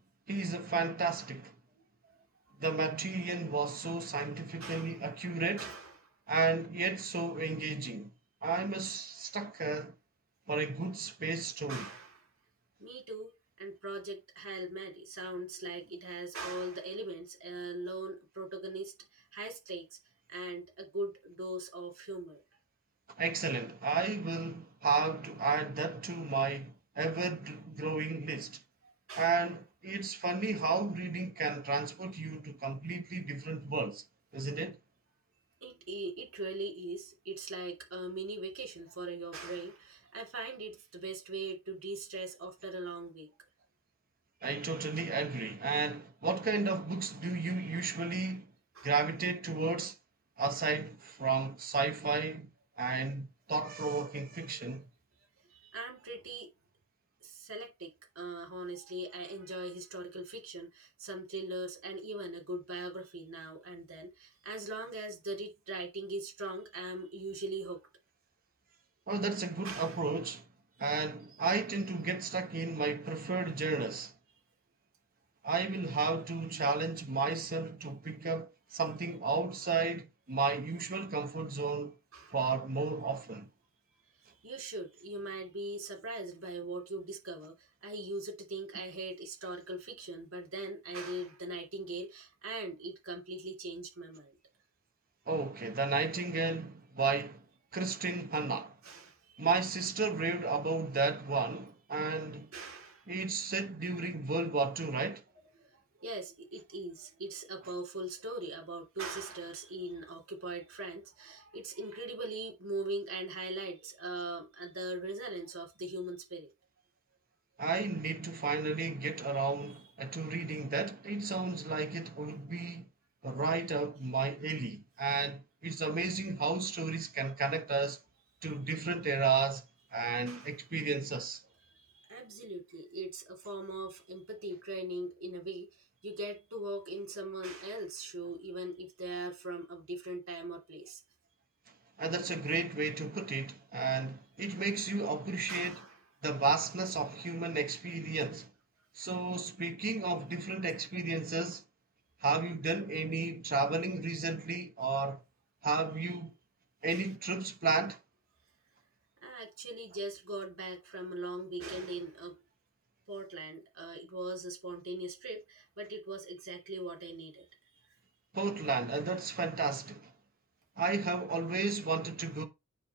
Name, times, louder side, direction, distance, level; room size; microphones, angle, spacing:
voice 1, 0.3-1.5 2.6-5.7 6.3-8.1 8.4-9.9 10.5-11.9 23.2-28.6 29.2-34.0 34.3-34.8 44.4-48.5 48.8-49.9 50.4-52.5 52.8-54.8 69.1-70.4 70.8-74.1 75.4-81.9 82.3-83.5 95.3-97.4 97.7-98.7 99.4-102.5 103.1-105.2 117.6-122.9 123.2-128.0 128.4-129.6 129.9-131.4 142.0-145.8 146.2-148.5 148.9-151.6 152.2-155.2 155.6-156.3 156.8-158.0 168.3-170.1 170.8-172.4, right 4 dB, 45° right, 1.3 m, -33 dB
voice 2, 4.6-5.0 5.6-6.1 11.7-12.2 12.8-13.3 13.6-20.0 20.3-22.4 28.8-29.3 35.6-43.3 48.7-48.9 55.5-56.5 57.2-67.8 69.6-70.0 70.8-70.9 82.1-82.4 84.4-94.4 98.8-99.4 102.5-103.1 105.6-116.5 119.7-119.8 120.2-120.3 130.2-130.6 131.6-141.0 145.5-146.0 156.9-157.0 159.2-162.4 163.1-167.5, right 2 dB, 75° right, 2.9 m, -41 dB
9.4 x 3.8 x 4.3 m
head